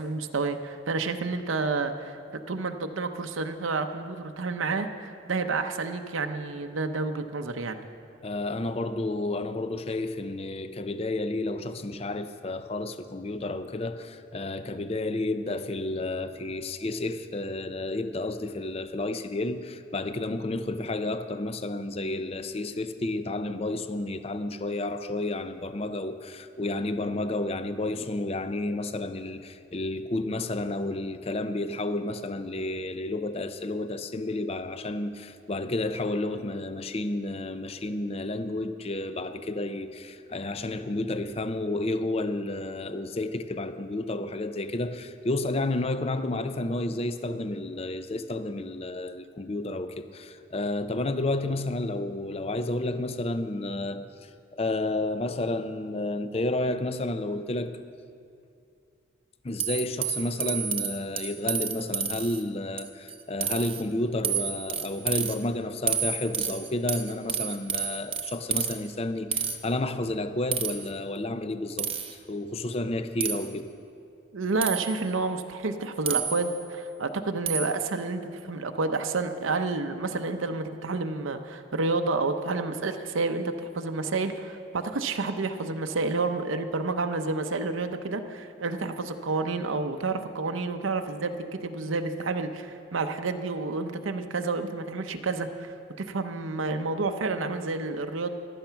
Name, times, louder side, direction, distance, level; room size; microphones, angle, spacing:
voice 1, 0.0-2.2 2.5-7.8 74.3-98.3, right 3 dB, 85° right, 0.7 m, -30 dB
voice 2, 8.2-57.8 59.4-73.7, left 2 dB, 30° left, 0.5 m, -31 dB
sound 1, 59.6-62.4 62.8-63.1 63.4-63.8 64.2-65.3 65.9-68.8 69.3-69.6 70.5-70.9 71.8-72.1 73.2-73.4 74.6-75.1 76.1-76.6 77.5-77.8, right 7 dB, 30° right, 0.7 m, -30 dB
14.5 x 12.0 x 5.8 m
head